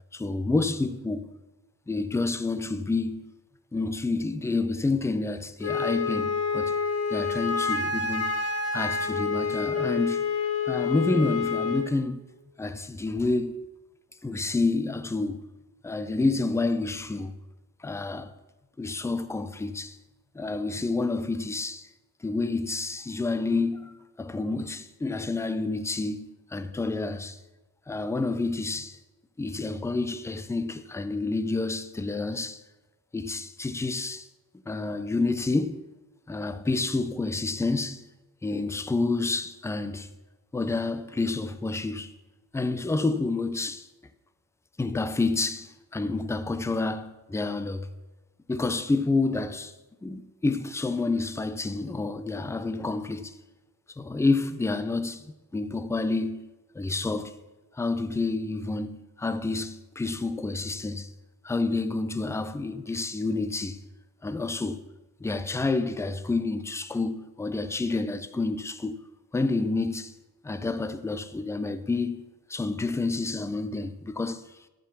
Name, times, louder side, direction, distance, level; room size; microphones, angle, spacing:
voice 1, 0.1-1.3 1.9-3.3 3.7-6.7 7.1-8.3 8.7-10.3 10.7-12.2 12.6-13.6 14.2-15.5 15.8-17.3 17.8-18.3 18.8-20.0 20.3-21.9 22.2-27.4 27.9-29.0 29.4-32.6 33.1-34.3 34.7-35.8 36.3-38.0 38.4-40.1 40.5-42.1 42.5-43.9 44.8-47.9 48.5-49.7 50.0-53.4 54.0-56.5 56.7-57.3 57.7-61.1 61.4-63.8 64.2-64.8 65.2-69.0 69.3-70.1 70.4-74.4, left 3 dB, 10° left, 0.3 m, -29 dB
Wind instrument woodwind instrument, 5.6-11.9, left 5 dB, 35° left, 1.3 m, -28 dB
13.5 x 4.7 x 7.1 m
wide cardioid pair, 160°, 40 cm